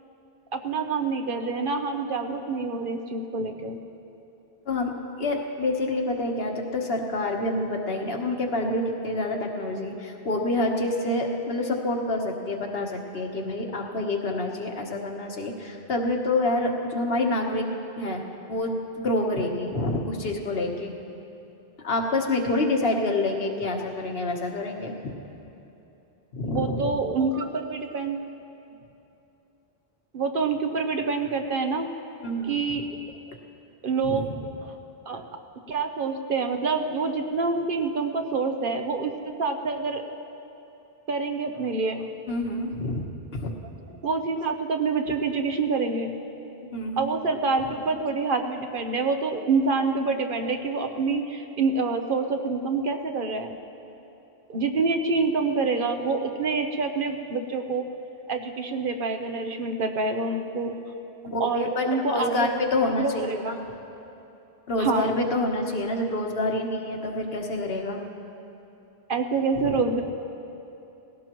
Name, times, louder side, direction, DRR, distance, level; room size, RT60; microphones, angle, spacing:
voice 1, 0.5-3.8 26.4-28.2 30.1-31.9 32.4-32.8 33.8-34.3 34.6-34.8 35.1-35.3 35.7-40.0 41.1-42.1 43.9-46.1 47.0-53.5 54.5-57.9 58.3-60.7 61.4-62.6 62.9-63.6 64.8-65.2 69.1-70.0, right 4 dB, 60° right, 5 dB, 1.0 m, -27 dB
voice 2, 4.7-17.7 18.0-18.2 18.5-20.9 21.8-25.1 26.3-26.9 32.2-32.6 34.0-34.2 42.3-43.1 43.3-43.5 46.6-47.1 61.3-63.6 64.7-68.0 69.6-69.8, left 2 dB, 70° left, 1 dB, 1.5 m, -27 dB
19.0 x 16.5 x 3.0 m, 2.9 s
omnidirectional pair, 1.0 m